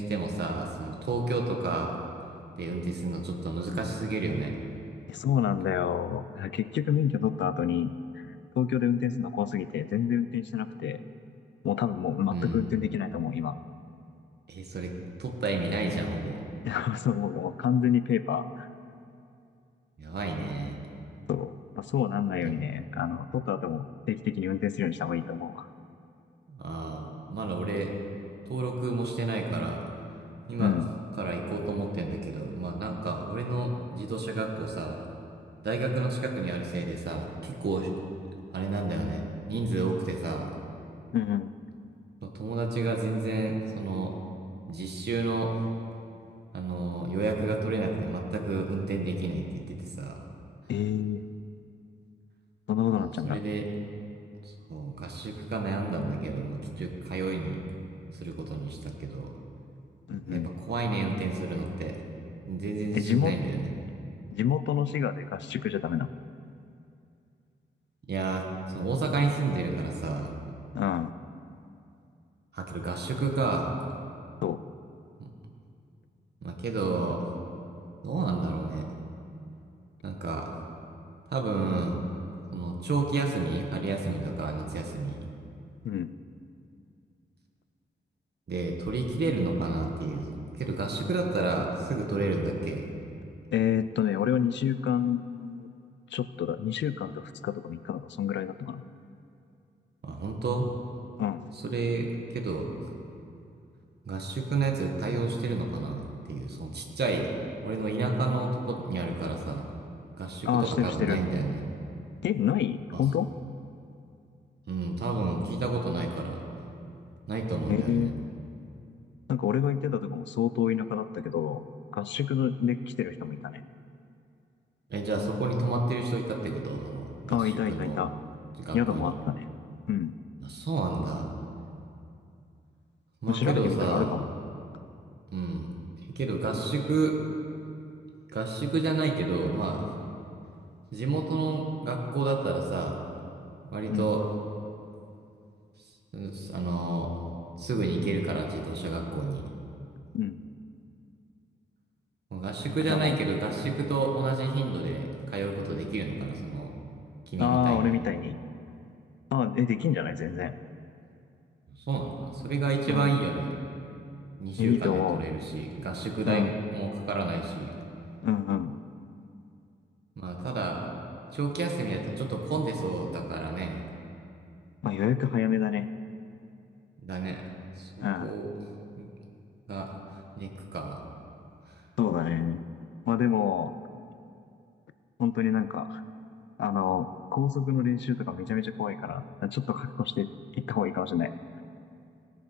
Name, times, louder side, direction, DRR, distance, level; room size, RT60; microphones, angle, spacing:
voice 1, 0.0-2.0 2.6-4.5 12.3-12.6 14.5-14.9 15.2-16.4 20.0-20.8 22.4-22.5 26.5-27.9 28.5-29.8 30.5-30.7 31.2-35.0 35.6-37.9 38.5-40.5 42.3-44.1 44.7-45.5 46.5-50.2 53.0-53.6 54.4-57.6 58.1-59.3 60.1-60.4 60.7-61.9 62.4-63.7 68.1-70.3 72.5-73.7 75.2-75.3 76.4-77.3 78.0-78.8 80.0-80.6 81.3-82.0 82.5-85.2 88.5-90.3 90.6-92.9 100.0-100.7 101.6-102.7 104.1-107.3 107.6-109.6 110.2-111.6 112.9-113.0 114.7-116.4 117.3-118.1 124.9-128.0 128.6-129.1 130.4-131.3 133.2-134.1 135.3-135.7 136.2-137.1 138.3-139.9 140.9-143.0 143.7-144.2 146.1-147.1 147.6-149.4 152.3-156.7 157.3-157.9 161.9-163.5 164.4-167.7 170.2-170.8 171.3-173.8 177.0-177.4 177.8-178.5 179.0-179.1 179.7-179.9 180.4-181.0, right 3 dB, 65° right, 2 dB, 1.4 m, -30 dB
voice 2, 5.1-8.3 8.6-11.0 11.6-13.6 16.6-18.7 21.3-25.7 30.6-30.9 41.1-41.5 50.7-51.2 52.7-53.4 60.1-60.5 62.9-63.4 64.3-66.1 70.7-71.1 74.4-74.6 85.8-86.1 93.5-95.7 96.1-98.8 101.2-101.5 110.5-111.2 112.2-113.3 117.7-118.2 119.3-121.6 121.9-123.6 127.3-128.1 128.7-129.4 129.9-130.1 133.3-134.3 143.9-144.1 150.1-150.4 152.9-153.2 157.4-158.4 159.3-160.5 162.9-163.1 164.6-165.2 166.2-166.5 168.2-168.8 174.8-175.9 178.0-178.3 182.0-182.6 183.1-183.7 185.2-186.0 186.6-190.3 190.6-191.3, left 9 dB, 85° left, 14 dB, 0.4 m, -28 dB
19.0 x 7.0 x 4.5 m, 2.5 s
cardioid pair, 70°, 18 cm